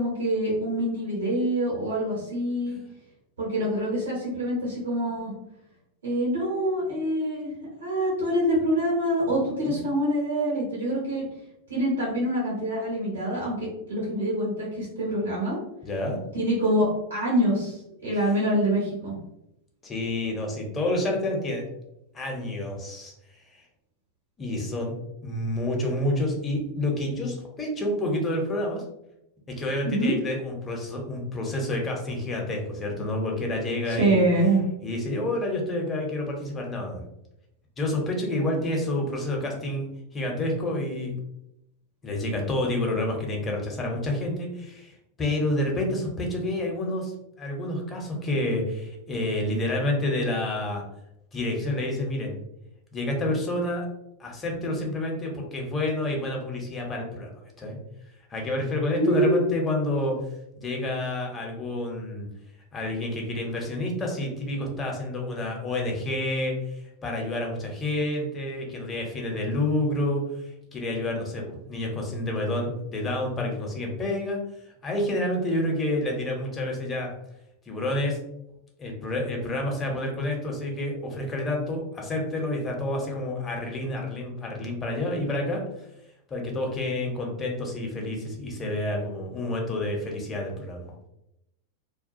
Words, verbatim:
como que un mini video o algo así, porque no creo que sea simplemente así como, eh, no, eh, ah, tú eres del programa o tú tienes una buena idea, listo. Yo creo que tienen también una cantidad limitada, aunque lo que me di cuenta es que este programa ¿Ya? tiene como años, el, al menos el de México. Sí, no, sí, todos los Shark Tank tienen años. Y son muchos, muchos. Y lo que yo sospecho un poquito del programa es que obviamente tiene que tener un proceso, un proceso de casting gigantesco, ¿cierto? No cualquiera llega sí. y, y dice, hola, yo estoy acá y quiero participar. No, yo sospecho que igual tiene su proceso de casting gigantesco y les llega todo tipo de programas que tienen que rechazar a mucha gente. Pero de repente sospecho que hay algunos, algunos casos que eh, literalmente de la dirección le dicen, miren, llega esta persona, acéptelo simplemente porque es bueno y buena publicidad para el programa, ¿cachai? ¿A qué me refiero con esto? De repente cuando llega algún alguien que quiere inversionistas, si típico está haciendo una O N G para ayudar a mucha gente, que no tiene fines de lucro, quiere ayudar, no sé, niños con síndrome de Down para que consigan pega. Ahí generalmente yo creo que le tiran muchas veces ya tiburones, el, pro el programa se va a poner con esto, así que ofrézcale tanto, acéptelo y está todo así como arlín, arlín, arlín para allá y para acá, para que todos queden contentos y felices y se vea como un momento de felicidad del programa.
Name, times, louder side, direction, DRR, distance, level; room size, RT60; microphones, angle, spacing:
voice 1, 0.0-2.8 3.4-5.3 6.0-7.5 7.8-11.2 11.7-15.6 16.3-19.1 29.8-30.2 33.9-34.6 58.9-59.3, right 1 dB, 85° right, -5 dB, 1.0 m, -25 dB
voice 2, 15.8-16.2 19.8-21.6 22.1-23.1 23.5-23.6 24.4-25.0 25.2-28.8 29.5-34.3 34.8-37.0 37.8-41.2 42.0-47.1 47.4-50.8 51.3-52.4 52.9-53.9 54.2-57.3 57.6-57.8 58.3-60.2 60.6-62.3 62.7-70.3 70.7-74.4 74.8-77.1 77.7-78.2 78.8-85.6 86.3-90.9, left 1 dB, 25° left, 0 dB, 0.8 m, -29 dB
2.2 x 2.2 x 2.6 m, 0.84 s
hypercardioid pair, 95°, 0 cm